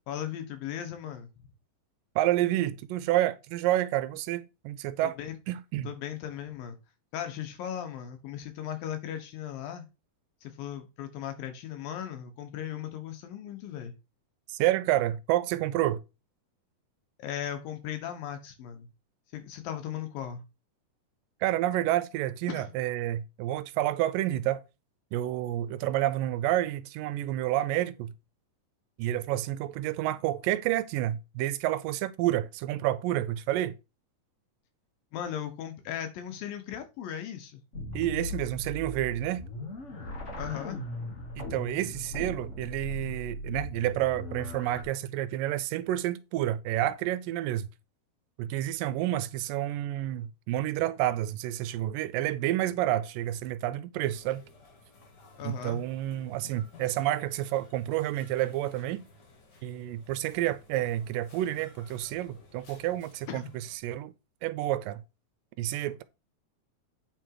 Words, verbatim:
Fala, Vitor, beleza, mano? Fala, Levi. Tudo jóia? Tudo jóia, cara. E você? Como que você Tô tá? bem, tô bem também, mano. Cara, deixa eu te falar, mano. Eu comecei a tomar aquela creatina lá. Você falou pra eu tomar creatina, mano. Eu comprei uma, eu tô gostando muito, velho. Sério, cara? Qual que você comprou? É, eu comprei da Max, mano. Você você tava tomando qual? Cara, na verdade, creatina, é... eu vou te falar o que eu aprendi, tá? Eu, eu trabalhava num lugar e tinha um amigo meu lá, médico, e ele falou assim que eu podia tomar qualquer creatina, desde que ela fosse a pura. Você comprou a pura que eu te falei? Mano, eu comprei. É, tem um selinho Creapure, é isso? E esse mesmo, um selinho verde, né? Aham. Então, esse selo, ele, né, ele é para para informar que essa creatina ela é cem por cento pura. É a creatina mesmo. Porque existem algumas que são monoidratadas, não sei se você chegou a ver, ela é bem mais barata, chega a ser metade do preço, sabe? Então, Aham. assim, essa marca que você fa- comprou, realmente ela é boa também. E por ser cria, é, Criapure, né, por ter o selo, então qualquer uma que você compre com esse selo é boa, cara. E você,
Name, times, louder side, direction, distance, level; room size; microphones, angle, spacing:
voice 1, 0.1-1.3 5.0-5.3 5.8-6.8 7.1-9.8 10.4-13.9 17.2-18.9 19.3-20.4 22.5-22.7 35.1-37.6 40.4-40.8 55.4-55.8 63.3-63.5, left 10 dB, 90° left, 3.0 m, -37 dB
voice 2, 2.2-5.2 5.5-5.9 14.5-16.0 21.4-24.6 25.1-28.1 29.0-33.7 37.9-39.4 41.4-47.7 48.4-54.4 55.4-59.0 59.6-64.1 64.4-65.0 65.6-66.0, right 14 dB, 85° right, 2.2 m, -29 dB
sound 1, 37.7-44.8, left 1 dB, 65° left, 0.7 m, -38 dB
sound 2, 54.0-63.8, left 3 dB, 45° left, 1.4 m, -56 dB
8.8 x 3.9 x 4.7 m
omnidirectional pair, 3.9 m